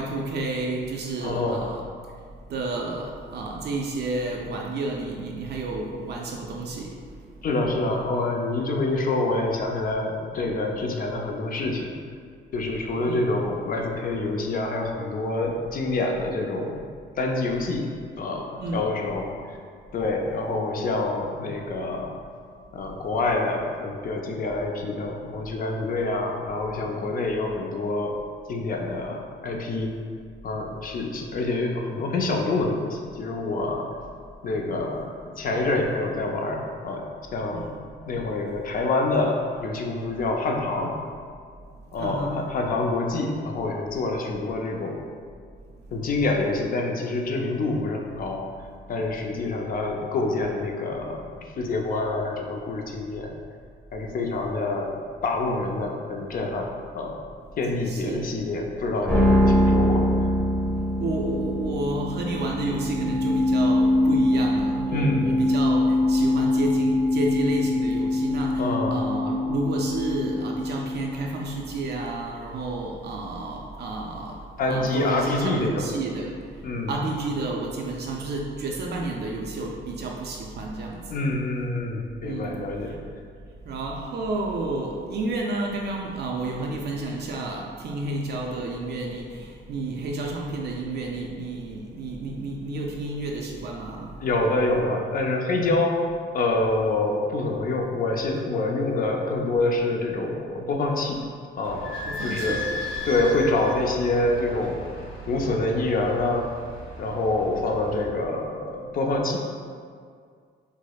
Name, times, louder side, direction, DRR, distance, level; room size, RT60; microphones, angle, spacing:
voice 1, 0.0-1.8 2.5-7.0 13.0-13.3 18.6-18.9 37.5-37.8 42.0-42.5 57.9-58.3 61.0-74.4 74.7-76.3 76.9-81.2 82.2-82.6 83.6-94.1 102.0-102.7, right 2 dB, 55° right, 0 dB, 0.4 m, -31 dB
voice 2, 1.2-1.6 7.4-12.0 12.5-16.8 17.2-17.9 18.2-19.6 19.9-22.1 22.7-28.2 28.5-29.9 30.4-33.9 34.4-37.0 37.3-37.6 38.1-40.9 41.9-45.1 45.9-48.4 48.9-53.3 53.9-54.9 55.2-57.2 57.6-60.0 64.9-65.2 68.6-69.0 74.6-75.8 76.6-76.9 81.1-83.0 94.2-96.1 96.3-101.2 101.6-101.9 102.2-102.6 103.0-104.8 105.3-106.5 107.0-109.4, left 2 dB, 45° left, 2 dB, 0.4 m, -26 dB
sound 1, 59.1-71.4, left 1 dB, 5° left, 0.8 m, -23 dB
Idling / Squeak, 101.6-108.0, left 1 dB, 90° left, 0.6 m, -36 dB
4.6 x 2.0 x 2.3 m, 2.1 s
cardioid pair, 90°, 20 cm